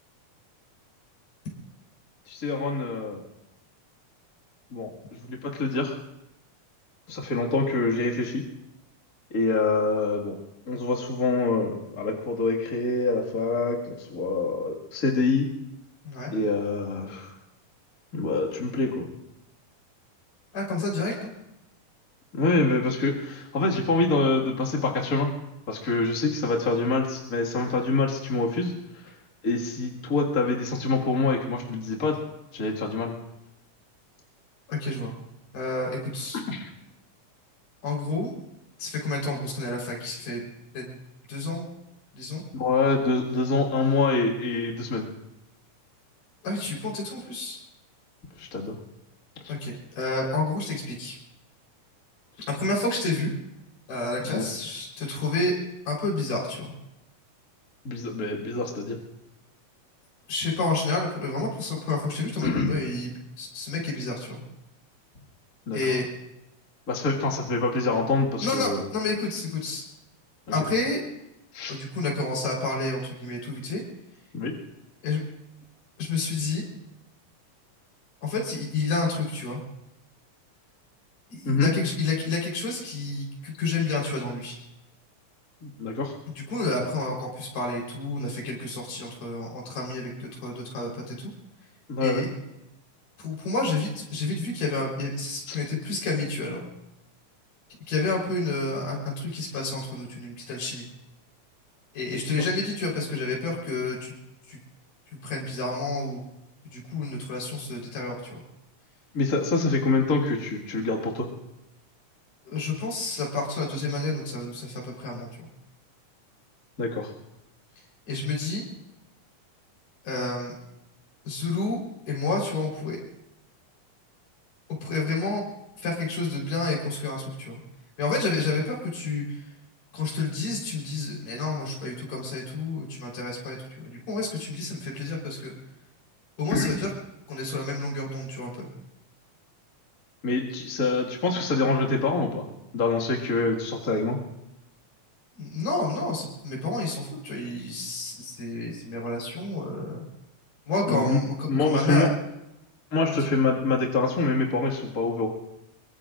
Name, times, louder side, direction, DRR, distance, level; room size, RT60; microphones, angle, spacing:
voice 1, 2.3-3.2 4.7-6.0 7.1-8.4 9.3-10.4 10.7-15.5 16.3-17.3 18.1-19.1 22.3-25.3 25.7-29.1 29.4-32.2 32.5-33.1 36.3-36.7 42.5-45.1 48.4-48.8 49.4-49.5 54.2-54.5 57.8-59.0 62.4-62.7 65.7-65.8 66.9-68.8 71.5-71.7 74.3-74.5 81.4-81.7 85.6-86.2 91.9-92.3 95.5-95.6 102.4-102.5 109.1-111.3 116.8-117.1 136.5-136.8 140.2-142.5 142.7-144.2 150.9-151.2 151.5-152.1 152.9-155.3, left 3 dB, 30° left, -1 dB, 1.9 m, -25 dB
voice 2, 20.5-21.3 34.7-35.1 35.5-36.4 37.8-38.3 38.8-40.4 40.7-41.0 41.3-41.7 42.1-42.4 46.4-47.6 49.5-51.2 52.5-53.3 53.9-55.6 55.9-56.7 60.3-64.4 65.7-66.1 68.4-69.8 70.5-71.0 71.7-73.8 75.0-75.2 76.0-76.6 78.2-79.6 81.3-84.6 86.3-91.3 92.0-92.3 93.2-96.6 97.9-100.9 101.9-104.2 104.5-104.6 105.1-106.2 106.6-108.4 112.5-115.5 118.1-118.6 120.0-120.6 121.2-121.8 122.1-123.0 124.7-125.4 125.8-127.6 128.0-129.4 129.9-135.5 136.4-136.9 137.3-138.7 145.4-150.0 150.7-152.1 153.1-153.3, left 3 dB, 85° left, -2 dB, 5.8 m, -30 dB
24.0 x 23.0 x 2.5 m, 0.87 s
omnidirectional pair, 3.7 m